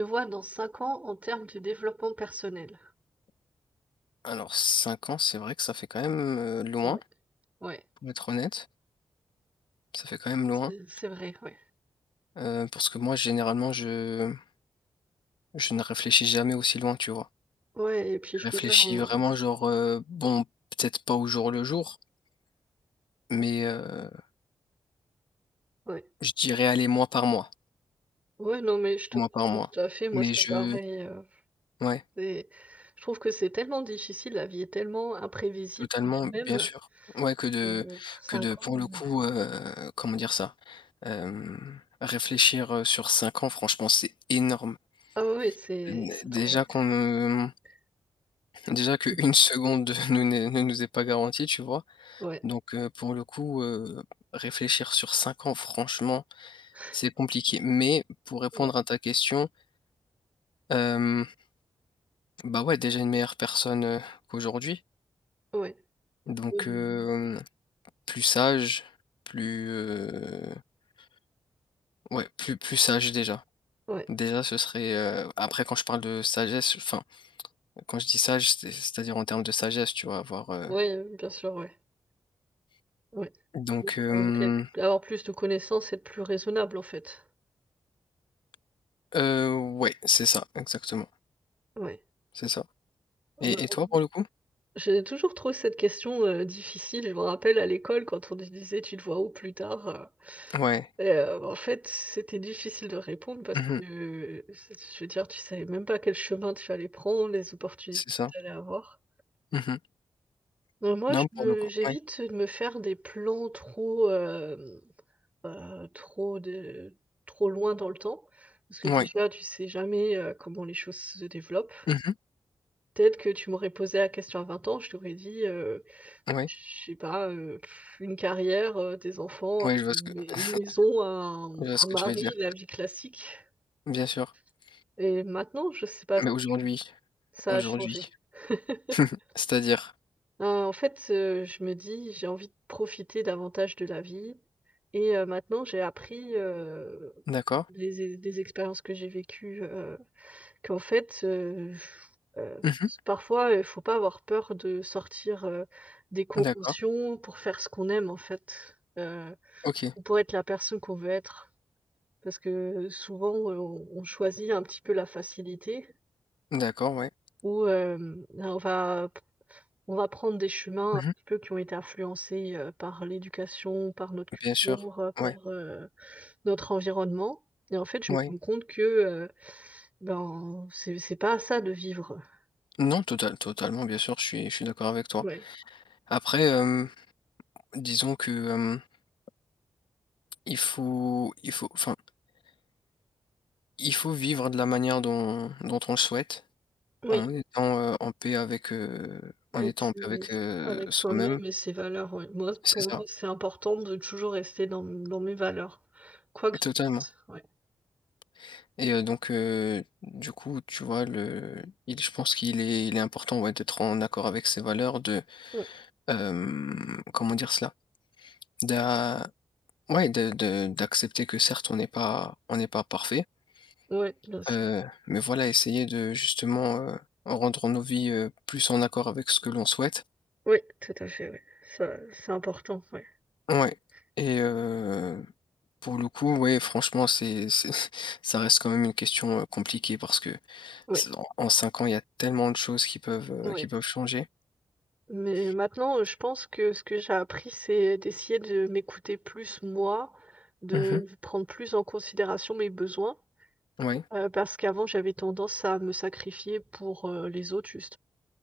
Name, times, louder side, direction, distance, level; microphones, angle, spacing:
voice 1, 0.0-2.8 6.8-7.0 7.6-7.8 10.7-11.6 17.8-19.0 25.9-26.0 28.4-29.2 29.5-31.2 32.2-36.7 37.6-39.0 45.2-46.6 49.1-49.2 52.2-52.4 56.7-57.0 58.5-58.7 65.5-65.8 66.5-67.1 73.9-74.1 80.7-81.7 83.1-83.3 83.8-87.2 91.8-92.0 93.4-93.9 94.7-100.6 101.0-108.0 108.3-108.9 110.8-114.8 115.4-117.0 117.4-121.9 123.0-126.2 126.7-133.4 135.0-136.2 137.4-138.0 138.3-139.0 140.4-144.4 144.9-147.1 147.7-152.1 152.4-152.6 153.1-159.7 160.1-161.4 162.2-165.9 167.4-169.1 169.5-169.6 169.9-171.0 171.3-174.2 174.6-177.4 177.7-182.3 185.2-185.4 197.0-197.2 199.5-200.3 200.6-206.6 207.0-207.4 215.5-215.7 223.9-224.6 230.5-233.1 240.9-241.0 243.4-243.7 245.1-253.2 254.1-258.0, right 2 dB, 20° right, 2.9 m, -31 dB
voice 2, 4.2-7.0 8.0-8.7 9.9-10.7 12.4-14.4 15.5-17.3 18.3-20.5 20.8-22.0 23.3-24.1 26.2-27.5 29.1-29.7 30.1-30.8 31.8-32.0 35.8-36.8 37.1-44.8 45.9-47.5 48.5-54.0 54.3-59.5 60.7-61.3 62.4-64.8 66.3-67.5 68.1-68.9 69.3-70.6 72.1-73.4 74.1-77.2 77.9-80.7 83.5-84.7 89.1-91.1 92.3-92.7 93.4-94.3 100.5-100.9 103.5-103.8 107.9-108.3 109.5-109.8 111.1-111.5 111.8-112.0 118.8-119.1 121.9-122.1 126.3-126.5 129.6-130.6 131.6-132.3 133.9-134.3 134.7-134.8 136.1-137.0 137.5-138.1 138.9-139.9 147.3-147.7 152.6-152.9 156.4-156.7 159.6-159.9 166.5-167.1 170.9-171.1 174.4-174.8 175.2-175.4 178.1-178.3 182.8-187.0 187.7-188.8 190.5-191.9 193.8-196.4 197.1-201.4 202.6-203.0 206.6-207.1 208.4-217.7 218.2-219.3 219.9-223.2 224.5-230.0 233.5-233.8 234.2-235.3 235.8-244.3 245.4-245.5 250.7-251.0 253.8-254.0, left 7 dB, 75° left, 0.9 m, -28 dB
cardioid pair, 75°, 8 cm